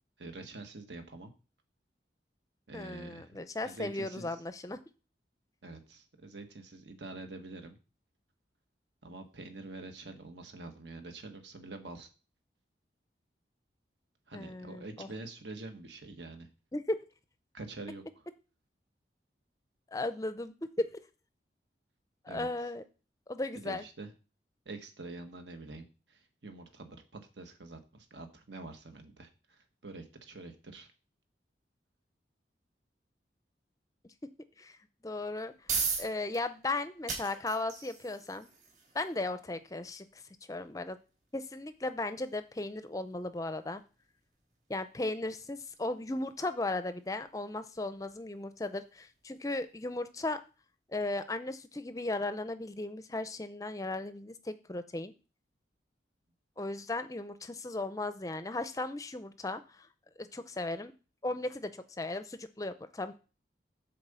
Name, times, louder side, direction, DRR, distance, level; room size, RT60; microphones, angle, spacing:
voice 1, 0.2-1.3 2.7-4.4 5.6-7.8 9.0-12.1 14.3-16.5 17.5-18.0 22.3-22.5 23.6-24.1 24.6-30.9, right 2 dB, 80° right, 6 dB, 1.4 m, -46 dB
voice 2, 2.7-4.8 14.3-15.1 16.7-17.0 19.9-20.9 22.2-22.8 23.3-23.8 34.6-34.8 35.0-35.5 36.0-38.5 38.9-40.2 40.5-41.0 41.3-43.8 44.7-50.4 50.9-55.1 56.6-59.9 60.2-60.9 61.2-63.2, left 2 dB, 20° left, 11 dB, 0.5 m, -36 dB
sound 1, 35.2-50.1, right 5 dB, 50° right, 3.3 m, -43 dB
7.3 x 4.3 x 6.7 m, 0.34 s
head